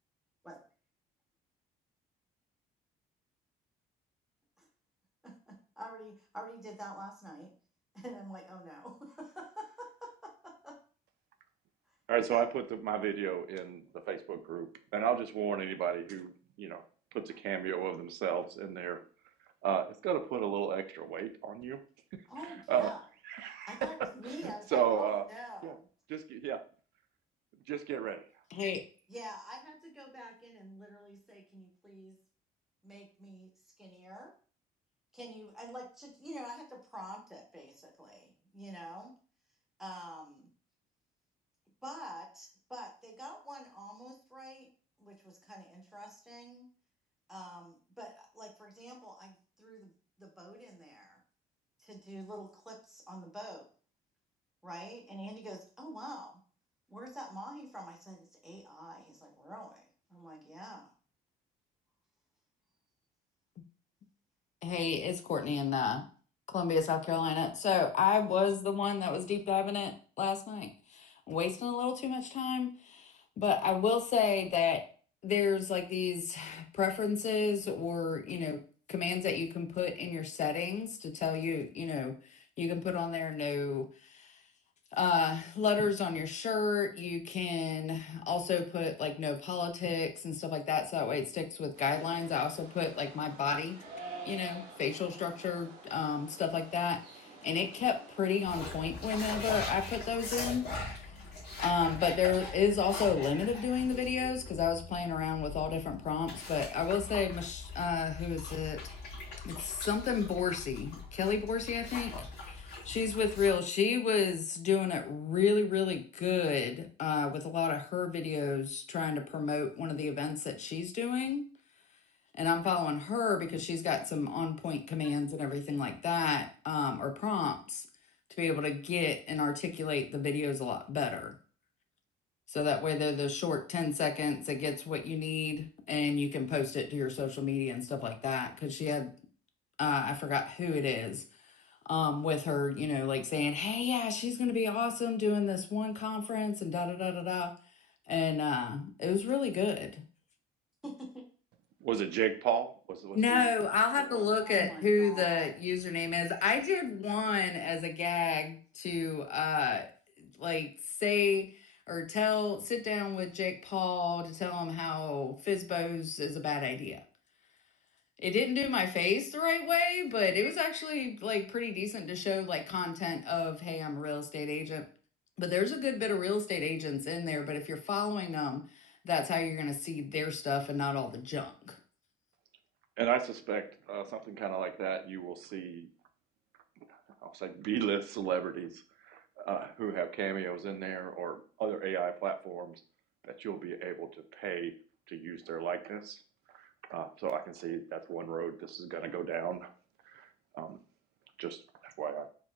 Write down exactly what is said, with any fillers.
What? I already, I already did that last night, and I'm like, oh no. All right, so I put the, my video in the Facebook group, and I'll just warn anybody who, you know, puts a cameo of themselves in there. Uh, it's going to put a little extra weight on you. Oh, yeah. Uh, I thought it was me. I was so, like, oh, uh, no. yeah, just get, yeah, just get ready. Hey. Yeah, I had to go back in and literally say, can you please make me skinnier? Can you, I like to, you know, I had to prompt it basically, you know? Um, but, but they got one almost right, which was kind of interesting. Um, but like, for example, I threw the, the boat in there to do little clips on the boat, right? And Andy goes, oh, wow, where's that mahi from? I said, it's A I. He's like, really? I'm like, yeah. Hey, it's Courtney in uh, Columbia, South Carolina. So I was the one that was deep diving it last night, wasting a little too much time. But I will say that there's like these preferences or, you know, commands that you can put in your settings to tell you, you know, you can put on there no uh, letters on your shirt. You can also put like no politics and stuff like that. So that way it sticks with guidelines. I also put like my body, you know, facial structure, um, stuff like that. And it kept pretty on point whenever I put those in. Um, but there is also a limit of doing the videos because I was playing around with all different prompts. But I will say, uh, who is it? It's something Borsey. Kelly Borsey, I think. She's with Real. She was doing it really, really good uh, with a lot of her videos trying to promote one of the events that she's doing. And I'm following her because she's got some on-point commands and everything like that, um, or prompts to be able to get and articulate the videos a lot better. So that way they're the short ten seconds, it gets what you need, and you can post it to your social media and stuff like that. Because she had, uh, I forgot who it is, um, with her, you know, like saying, hey, yeah, she's going to be awesome doing this one conference and da-da-da-da-da. And uh, it was really good. Was it Jake Paul? Was it, was no, it? I'll have to look at oh who God. the username is. I did one as a gag to uh, like say or tell, sit down with Jake Paul to tell him how Fizbos is a bad idea. It didn't do my face the right way, but it was actually like pretty decent to show like content of, hey, I'm a real estate agent. But there's a good bit of real estate agents in there. But if you're following them, that's how you're going to see their stuff and not all the junk. And I suspect uh, something kind of like that you will see, I'll say B-list celebrities uh, who have cameos in there or other A I platforms that you'll be able to pay to use their likeness. Uh, so I can see that's one road this is going to go down. Um, just F Y I.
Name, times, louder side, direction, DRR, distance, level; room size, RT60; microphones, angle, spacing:
voice 1, 5.2-7.5 7.9-10.8 12.3-12.5 22.3-23.0 23.7-25.8 29.1-32.2 32.8-33.5 33.8-34.3 35.1-39.2 39.8-40.5 41.8-44.7 45.0-46.7 47.3-49.9 50.2-51.2 51.8-53.7 54.6-56.4 56.9-59.8 60.1-60.9 92.3-92.4 125.0-125.1 150.8-151.3 154.4-155.6, equal, ahead, 0 dB, 1.2 m, -47 dB
voice 2, 12.1-16.3 16.6-16.8 17.1-19.0 19.6-21.8 22.7-22.9 23.3-23.8 24.4-25.2 25.6-25.7 26.1-26.6 27.7-28.2 151.8-153.4 154.0-154.2 183.0-185.9 186.9-192.8 193.2-194.7 195.1-196.2 196.5-199.7 200.1-200.3 200.5-200.8 201.4-202.3, right 9 dB, 80° right, 9 dB, 0.4 m, -34 dB
voice 3, 28.5-28.8 64.6-66.0 66.5-69.9 70.2-74.8 75.2-78.6 78.9-84.3 85.0-93.8 94.3-101.1 101.6-108.8 109.4-112.1 112.4-121.4 122.3-127.8 128.4-131.4 132.5-139.1 139.8-141.2 141.9-147.5 148.1-150.1 153.1-159.9 160.2-160.7 161.0-167.0 168.2-174.8 175.4-181.8, left 6 dB, 45° left, 7 dB, 0.4 m, -32 dB
sound 1, 85.8-86.1 87.0-88.2 89.8-90.1, right 5 dB, 30° right, 0.5 m, -49 dB
sound 2, 91.8-99.2, right 3 dB, 65° right, 1.2 m, -49 dB
sound 3, 98.4-113.5, left 3 dB, 75° left, 1.7 m, -42 dB
4.3 x 2.9 x 2.3 m, 0.40 s
cardioid pair, 110°, 17 cm